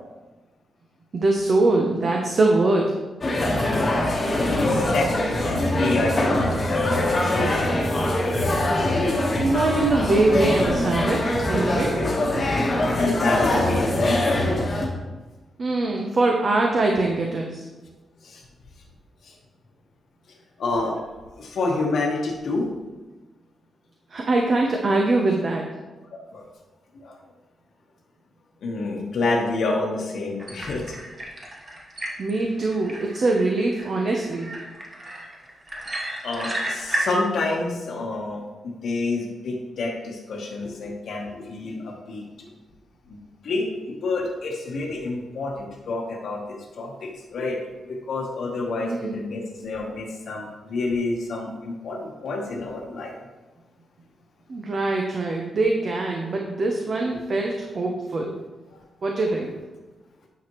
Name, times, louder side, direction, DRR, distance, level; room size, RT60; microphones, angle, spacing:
voice 1, 1.1-3.0 9.4-12.0 15.6-17.7 24.1-25.7 32.2-34.5 48.8-49.2 54.5-58.4 59.0-59.5, right 2 dB, 40° right, 1 dB, 0.7 m, -23 dB
sound 1, 3.2-14.9, left 1 dB, 25° left, 1.2 m, -23 dB
voice 2, 4.5-7.5 12.9-14.2 18.2-18.4 19.2-19.3 20.6-21.0 21.4-22.7 26.3-26.4 27.0-27.2 28.6-30.9 36.2-42.5 43.1-43.2 43.4-47.6 47.9-53.1 58.7-58.8, left 3 dB, 65° left, -2 dB, 1.1 m, -28 dB
sound 2, 30.4-37.2, right 1 dB, 20° right, 1.2 m, -33 dB
9.3 x 5.9 x 3.0 m, 1.2 s
wide cardioid pair, 150°, 0 cm